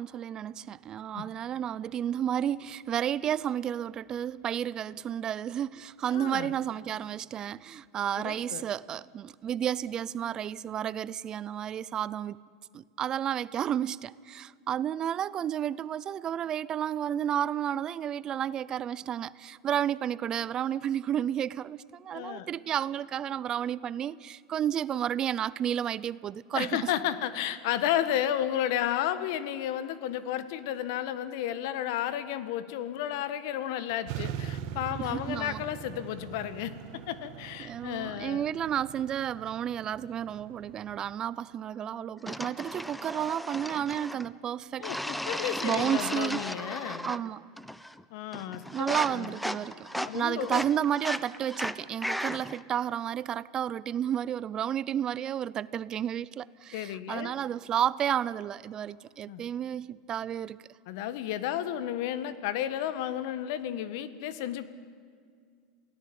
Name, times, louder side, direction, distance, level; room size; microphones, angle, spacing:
voice 1, 0.0-12.4 12.7-26.9 35.0-35.6 37.6-44.9 45.6-46.4 47.0-47.4 48.7-60.6, right 10 dB, 35° right, 0.6 m, -32 dB
voice 2, 6.1-6.5 8.2-8.6 22.1-22.5 26.5-38.5 44.8-47.1 48.1-49.4 50.0-50.6 56.7-57.3 59.3-59.4 60.9-64.7, left 11 dB, 65° left, 1.5 m, -32 dB
sound 1, 34.1-41.1, right 10 dB, 60° right, 1.5 m, -42 dB
sound 2, 42.3-44.3 44.8-47.3 47.6-48.0 48.3-52.6, equal, ahead, 0.9 m, -36 dB
28.0 x 17.5 x 8.6 m
hypercardioid pair, 95°, 2 cm